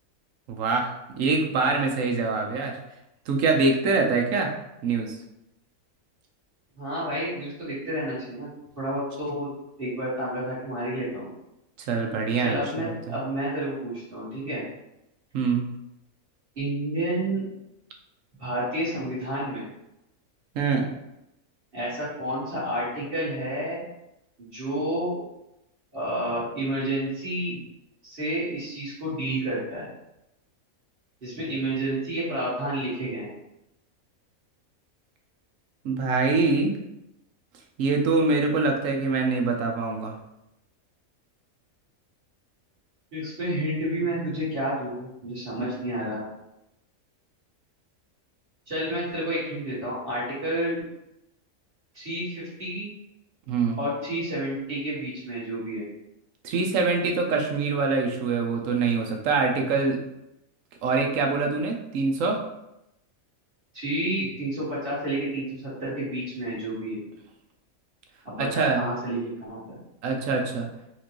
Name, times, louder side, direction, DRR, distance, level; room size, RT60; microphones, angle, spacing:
voice 1, 0.5-0.9 1.2-2.7 3.3-4.5 4.8-5.2 11.9-13.1 15.3-15.6 20.5-20.9 35.8-36.8 37.8-40.1 53.5-53.8 56.4-60.0 60.8-62.4 68.4-68.8 70.0-70.7, right 4 dB, 70° right, 2 dB, 0.9 m, -24 dB
voice 2, 6.8-8.5 8.8-9.5 9.8-11.3 12.4-14.6 16.6-17.4 18.4-19.7 21.7-23.8 24.4-25.2 25.9-27.6 28.0-29.9 31.2-33.3 43.1-46.2 48.7-50.8 51.9-52.9 53.8-55.9 63.7-67.0 68.2-69.8, right 1 dB, 40° right, -9 dB, 1.9 m, -30 dB
4.4 x 2.5 x 2.9 m, 0.87 s
omnidirectional pair, 1.5 m